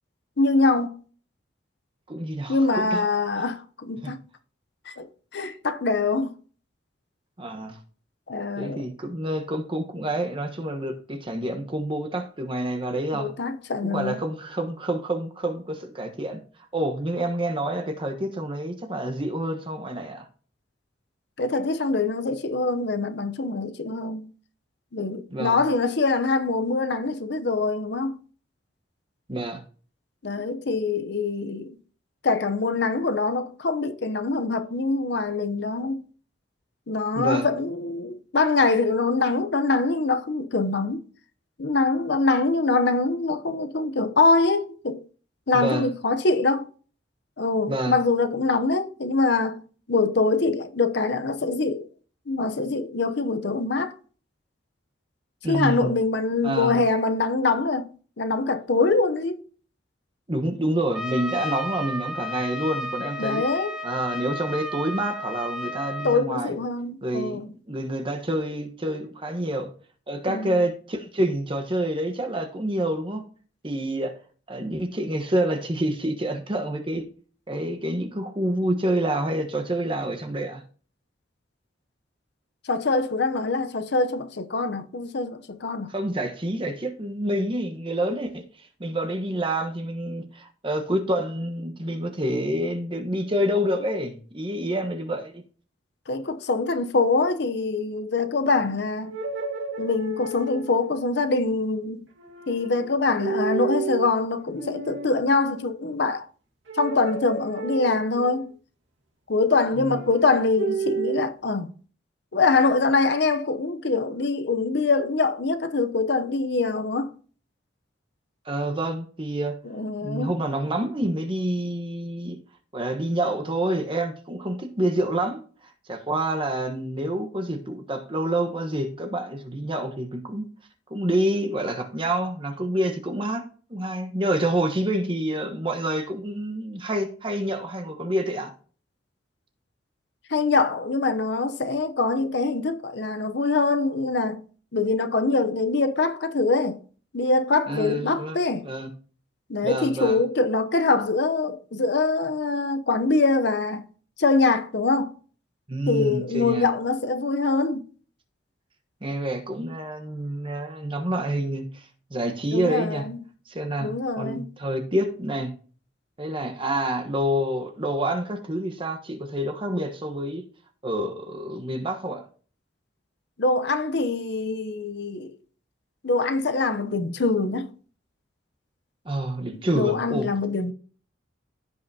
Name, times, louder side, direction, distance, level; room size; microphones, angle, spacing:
voice 1, 0.4-1.0 2.5-4.2 4.9-5.1 5.3-6.3 8.3-8.8 13.1-14.2 21.4-24.3 24.9-28.2 30.2-31.8 32.2-36.0 36.9-41.0 41.6-45.0 45.5-46.7 47.4-49.6 49.9-51.9 52.3-53.9 55.5-59.4 63.2-63.8 66.0-67.5 70.3-70.6 82.6-85.9 96.1-99.2 99.8-102.0 102.5-106.3 106.7-108.6 109.3-111.7 112.3-117.1 119.7-120.3 140.3-144.5 144.7-146.8 147.1-148.7 149.5-153.8 154.2-155.1 155.9-157.8 162.5-163.2 163.8-164.5 173.4-175.3 176.0-177.7 179.7-180.7, left 3 dB, 60° left, 0.7 m, -24 dB
voice 2, 2.1-3.0 4.0-4.1 7.4-7.8 8.6-13.3 13.8-16.4 16.7-20.3 25.3-25.6 29.3-29.6 37.2-37.5 45.5-45.9 47.7-48.0 55.4-55.9 56.4-56.8 60.3-63.4 63.8-66.5 67.0-69.7 70.1-73.3 73.6-74.1 74.5-77.0 77.5-80.6 85.9-88.4 88.8-95.4 109.8-109.9 118.4-119.5 120.0-122.4 122.7-125.4 125.9-130.5 130.9-138.5 147.7-148.4 148.6-148.9 149.6-150.2 155.7-156.7 159.0-163.0 163.5-165.5 166.2-170.4 170.8-172.2 179.0-180.3, right 1 dB, 30° right, 1.1 m, -28 dB
Trumpet, 60.9-66.2, left 1 dB, 5° right, 1.0 m, -33 dB
sound 1, 99.0-100.9 102.2-102.9 103.2-104.1 104.5-105.7 106.7-108.5 109.6-111.3, right 4 dB, 80° right, 1.8 m, -32 dB
15.5 x 5.6 x 2.8 m
head